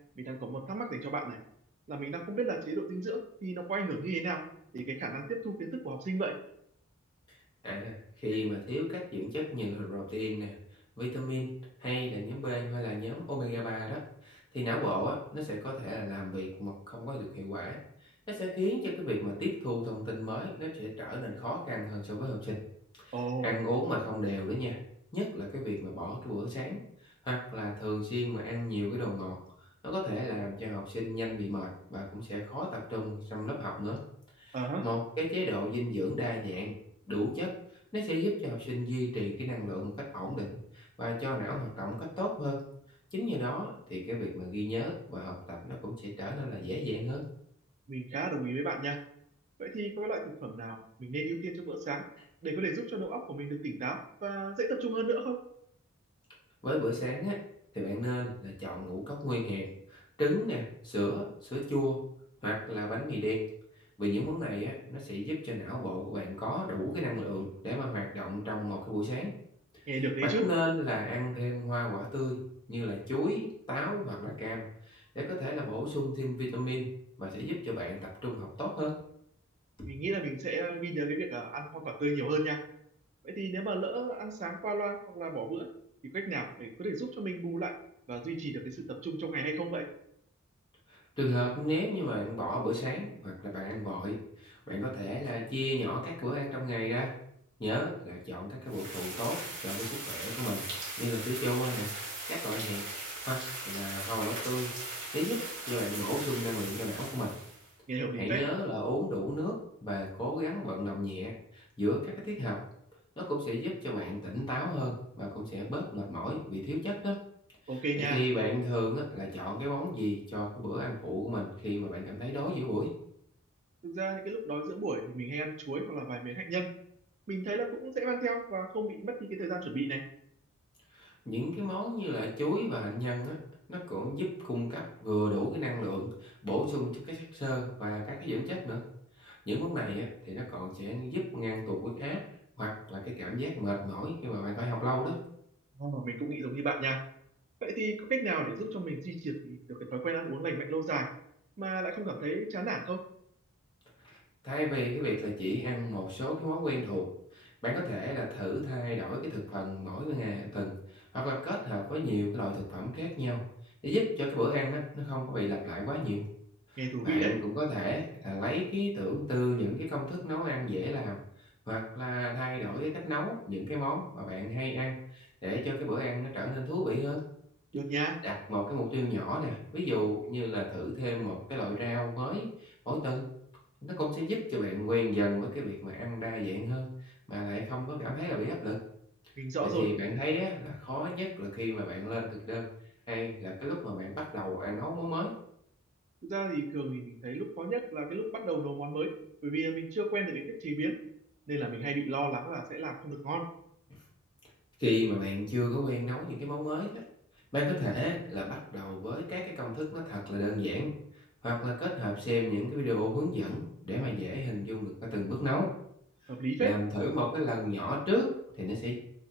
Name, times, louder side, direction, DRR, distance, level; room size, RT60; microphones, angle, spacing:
voice 1, 0.2-1.4 1.9-4.4 4.7-6.3 23.1-23.6 34.5-34.8 47.9-49.0 49.6-52.0 52.4-55.4 69.9-70.5 79.8-82.6 83.2-85.7 86.1-87.7 88.1-89.9 107.9-108.4 117.7-118.2 123.8-126.7 127.3-130.0 145.8-147.0 147.6-151.1 151.6-153.0 166.8-167.3 177.7-178.2 189.4-189.9 196.2-199.1 199.4-200.9 201.5-203.4 216.3-216.7, right 3 dB, 35° right, 5 dB, 0.3 m, -34 dB
voice 2, 7.6-10.6 11.0-22.6 23.0-24.8 25.1-34.0 34.4-36.7 37.1-37.5 37.9-42.6 43.1-47.2 56.6-57.4 57.7-62.0 62.4-63.4 64.0-69.3 69.9-76.9 77.2-78.9 90.9-97.1 97.6-100.6 101.0-102.8 103.2-103.4 103.6-107.3 108.2-109.6 109.8-112.6 113.2-117.2 117.7-117.8 118.1-122.9 130.9-133.4 133.7-138.8 139.2-142.2 142.6-145.1 154.4-157.1 157.3-163.4 163.8-166.3 166.7-171.2 171.7-177.2 178.2-183.2 183.8-188.8 189.6-192.7 193.1-195.3 204.8-207.0 207.5-215.7 216.6-218.9, left 1 dB, 20° left, -3 dB, 0.6 m, -34 dB
sound 1, 98.7-107.7, right 2 dB, 60° right, 0.8 m, -39 dB
2.4 x 2.4 x 2.6 m, 0.69 s
head